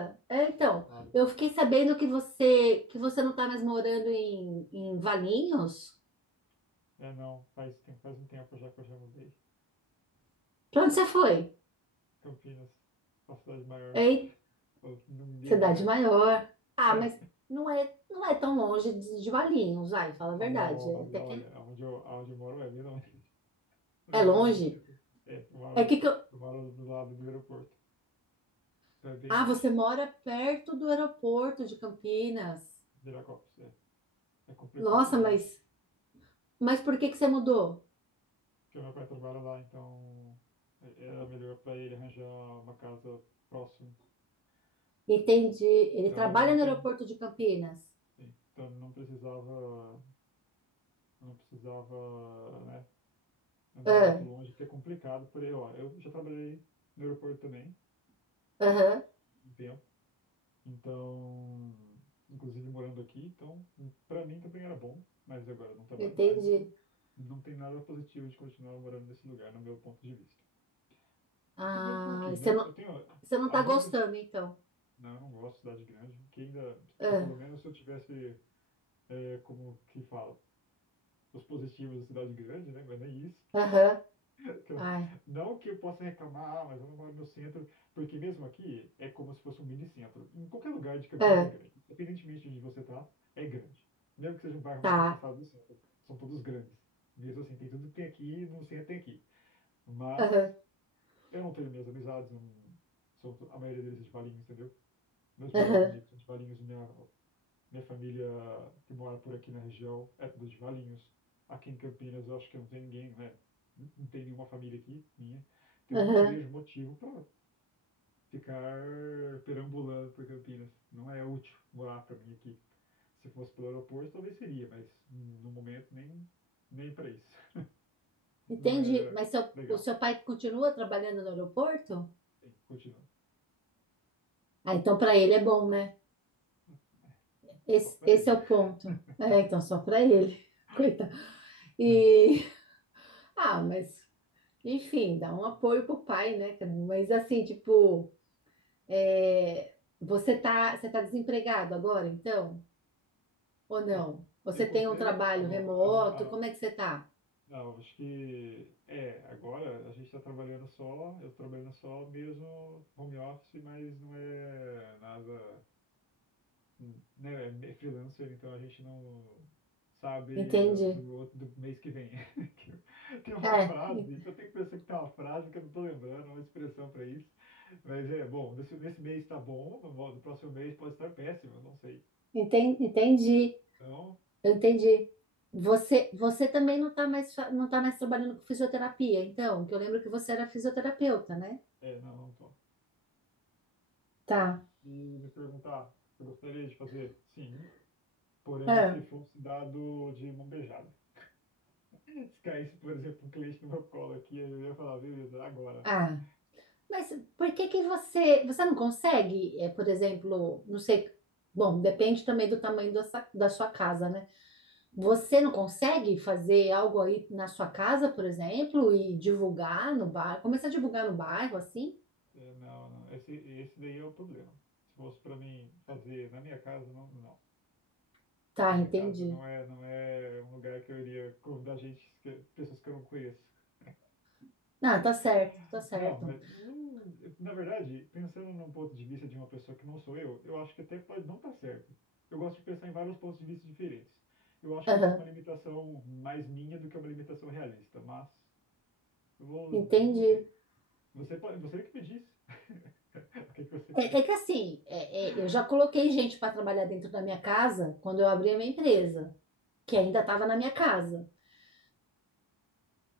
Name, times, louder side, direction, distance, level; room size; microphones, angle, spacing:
voice 1, 0.0-0.9 1.1-5.9 10.7-11.5 13.9-14.3 15.5-16.5 16.8-17.1 17.5-21.1 21.3-21.4 24.1-24.7 25.8-26.2 29.3-32.6 34.8-35.5 36.6-37.8 45.1-47.8 53.8-54.3 58.6-59.0 66.0-66.6 71.6-72.6 73.3-74.5 77.0-77.3 83.5-84.0 84.8-85.1 91.2-91.5 94.8-95.1 100.2-100.5 105.5-105.9 115.9-116.3 128.5-129.4 129.7-132.1 134.6-135.9 137.7-140.4 140.8-142.6 143.0-143.9 144.6-148.1 148.9-149.7 150.0-152.6 153.7-157.0 170.4-171.0 173.4-174.0 182.3-183.5 184.4-185.0 185.5-191.6 194.3-194.6 198.7-199.0 205.8-206.2 206.9-211.1 211.5-214.2 215.0-221.9 228.6-229.4 234.8-236.1 244.9-245.2 249.7-250.4 253.9-259.3 259.9-261.3, right 1 dB, 15° right, 0.4 m, -27 dB
voice 2, 7.0-9.3 12.2-12.7 13.3-14.0 14.8-15.9 16.9-17.1 20.4-23.2 24.1-24.6 25.3-25.9 26.3-27.7 29.0-29.5 33.0-33.7 34.6-35.4 38.7-40.4 40.8-43.2 43.5-43.9 46.1-46.8 48.2-50.1 51.2-52.8 53.7-56.6 57.0-57.8 59.4-59.8 60.6-62.0 62.3-66.7 67.2-70.2 71.7-73.2 73.5-73.9 75.0-78.4 79.1-80.4 81.3-83.4 84.4-91.6 92.0-93.0 93.4-93.7 94.2-95.8 96.1-96.7 97.2-100.3 101.3-102.8 103.2-104.7 105.4-106.0 106.3-107.1 107.7-111.1 111.5-113.4 113.8-117.2 118.3-122.6 123.2-126.3 126.7-127.7 128.6-129.1 129.5-129.8 132.4-133.0 136.7-136.8 137.0-137.1 137.5-137.6 138.0-139.0 140.7-141.1 141.8-142.0 153.9-154.1 154.5-156.4 157.5-165.6 166.8-169.4 170.0-182.0 183.8-184.2 191.8-192.5 194.8-195.9 196.2-197.7 198.4-201.3 202.1-205.9 222.3-224.6 225.0-227.3 228.7-233.5 233.8-233.9 235.2-241.8 242.3-244.0 244.3-248.3 249.4-250.4 251.1-254.1 255.2-255.6, left 1 dB, 40° left, 1.3 m, -44 dB
3.7 x 2.3 x 2.9 m
wide cardioid pair, 125°, 47 cm